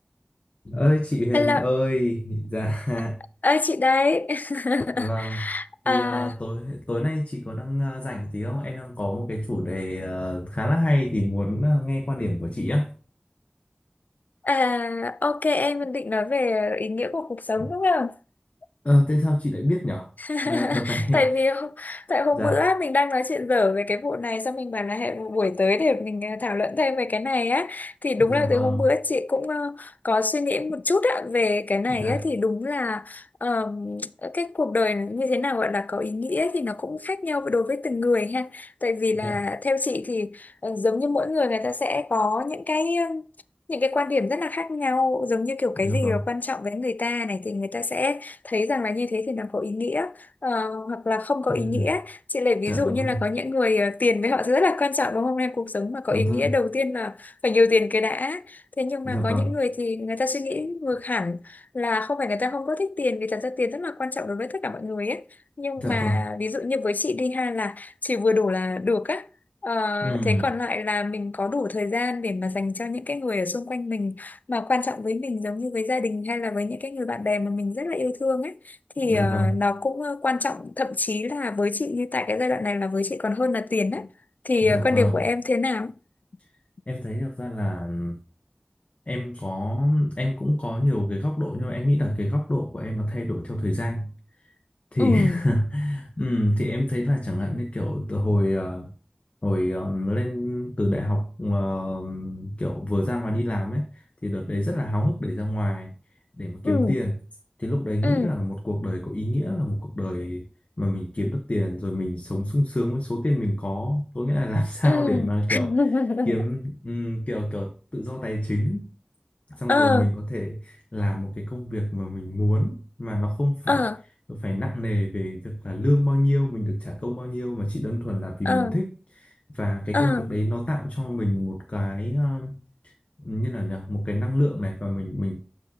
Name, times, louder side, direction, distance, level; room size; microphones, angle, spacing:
voice 1, 0.6-3.2 4.9-5.5 5.8-12.9 17.6-17.7 18.8-20.1 20.5-21.2 22.4-22.6 28.2-28.8 31.9-32.2 39.2-39.4 45.8-46.2 51.5-51.9 52.7-53.2 56.1-56.5 59.0-59.5 65.8-66.2 70.0-70.5 79.0-79.5 84.6-85.2 86.9-88.2 89.1-94.1 94.4-94.5 94.9-98.9 99.4-105.9 106.4-107.2 107.6-110.5 110.8-115.7 116.3-118.9 119.5-123.8 124.3-128.9 129.1-132.9 133.2-135.4, left 1 dB, 55° left, 0.9 m, -26 dB
voice 2, 1.3-1.6 3.4-6.3 14.4-18.2 20.2-43.3 43.7-65.2 65.6-69.3 69.6-84.1 84.4-85.9 95.0-95.4 106.6-107.0 108.0-108.3 114.8-116.4 119.7-120.1 123.7-124.0 128.5-128.8 129.9-130.3, left 3 dB, 80° left, 0.3 m, -25 dB
11.5 x 5.0 x 2.8 m
wide cardioid pair, 40°, 3 cm